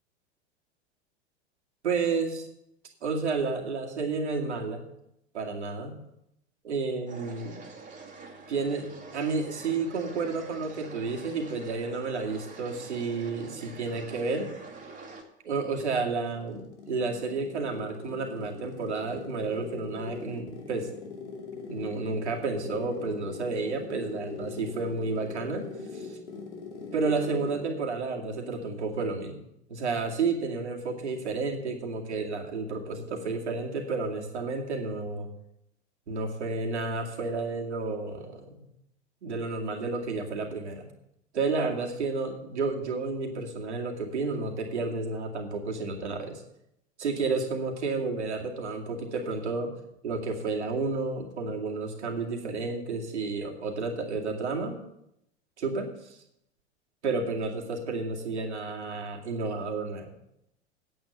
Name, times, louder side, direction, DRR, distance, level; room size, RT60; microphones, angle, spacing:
voice 1, 1.8-2.5 3.0-4.8 5.3-6.0 6.6-7.6 8.5-8.9 9.1-14.5 15.4-20.9 21.7-25.7 25.9-26.2 26.9-29.4 29.7-35.3 36.1-38.5 39.2-40.9 41.3-46.4 47.0-49.7 50.0-54.8 55.6-56.2 57.0-60.1, right 4 dB, 70° right, 1 dB, 2.3 m, -31 dB
sound 1, 7.1-15.2, right 4 dB, 20° right, 2.2 m, -46 dB
sound 2, 16.0-27.7, left 5 dB, 70° left, 2.2 m, -41 dB
9.1 x 8.6 x 7.0 m, 0.81 s
figure-of-eight pair, 90°, 35 cm